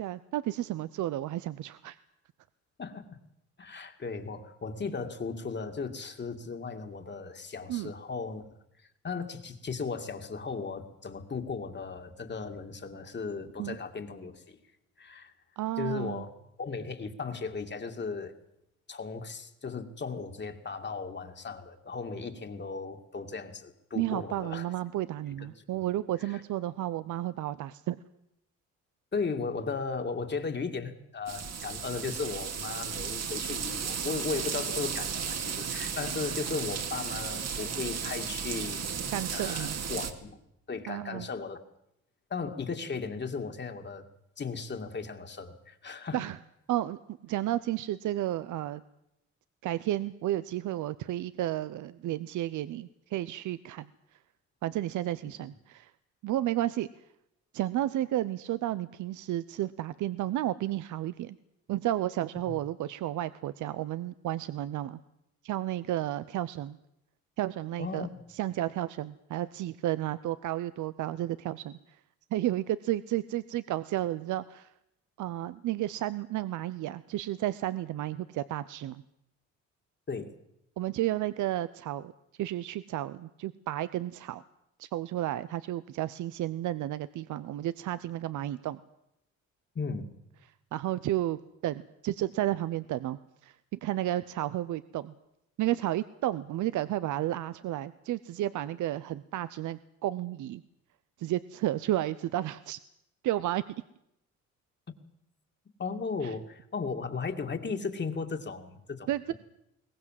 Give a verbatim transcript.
对啊，到底是什么做的，我还想不出来。对，我我记得除除了就是吃之外呢，我的小时嗯候呢，那其其其实我小时候我怎么度过我的这个人生呢？是都在嗯打电动游戏。就是啊，我我每天一放学回家，就是从就是中午直接打到晚上的，然后每一天都都这样子度你好过我的 棒哦！妈妈不会打你吗？我我如果这么做的话，我妈会把我打死。对于我我的我我觉得有一点呃感恩的就是我妈没回去理我，我我也不知道是不是感恩啊，其实，但是就是我爸妈不会太去干涉你呃管我，对干干啊，涉我的。但一个缺点呢，就是我现在我的近视呢非常的深。那哦，讲到近视这个，呃，改天我有机会，我推一个链接给你，可以去看。反正你现在在行山，不过没关系。讲到这个，你说到你平时是打电动，那我比你好一点。我知道我小时候，我如果去我外婆家，我们玩什么，你知道吗？跳那个跳绳，跳绳那个哦，橡胶跳绳，还要计分啊，多高又多高，这个跳绳。还有一个最最最最搞笑的，你知道？啊，那个山那个蚂蚁啊，就是在山里的蚂蚁会比较大只嘛，对，我们就用那个草，就是去找，就拔一根草抽出来，它就比较新鲜嫩的那个地方，我们就插进那个蚂蚁洞，嗯。然后就等，就就站在旁边等哦，就看那个草会不会动。那个草一动，我们就赶快把它拉出来，就直接把那个很大只那个工蚁直接扯出来一只大大只丢蚂蚁。哦哦，我我我还我还第一次听过这种这种对，这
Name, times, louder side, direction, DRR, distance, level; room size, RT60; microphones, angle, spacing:
voice 1, 0.0-2.0 7.7-7.9 13.6-13.8 15.6-16.2 24.0-28.0 39.1-39.7 40.9-41.3 46.1-46.4 46.7-48.8 49.6-53.9 54.6-55.9 56.2-56.9 57.5-61.4 61.7-65.0 65.4-66.8 67.4-68.1 68.3-71.8 72.3-74.7 75.2-79.0 80.8-82.1 82.4-84.4 84.8-88.8 90.7-91.4 91.6-95.1 95.6-100.6 101.2-102.8 103.2-103.6 106.2-106.3 109.1-109.3, right 14 dB, 75° right, 15 dB, 0.8 m, -32 dB
voice 2, 2.8-3.2 3.6-8.4 9.0-14.6 15.0-15.3 15.8-16.3 16.6-18.3 18.9-24.7 25.3-25.8 26.2-26.4 29.1-39.0 39.3-40.4 40.7-41.6 42.3-44.0 44.4-46.2 62.5-62.6 67.8-68.2 80.1-80.3 89.7-90.1 104.9-105.0 105.8-109.3, left 4 dB, 35° left, 6 dB, 2.5 m, -36 dB
sound 1, 31.3-40.1, right 7 dB, 60° right, 2.4 m, -34 dB
22.0 x 18.5 x 7.6 m, 0.81 s
cardioid pair, 90°, 30 cm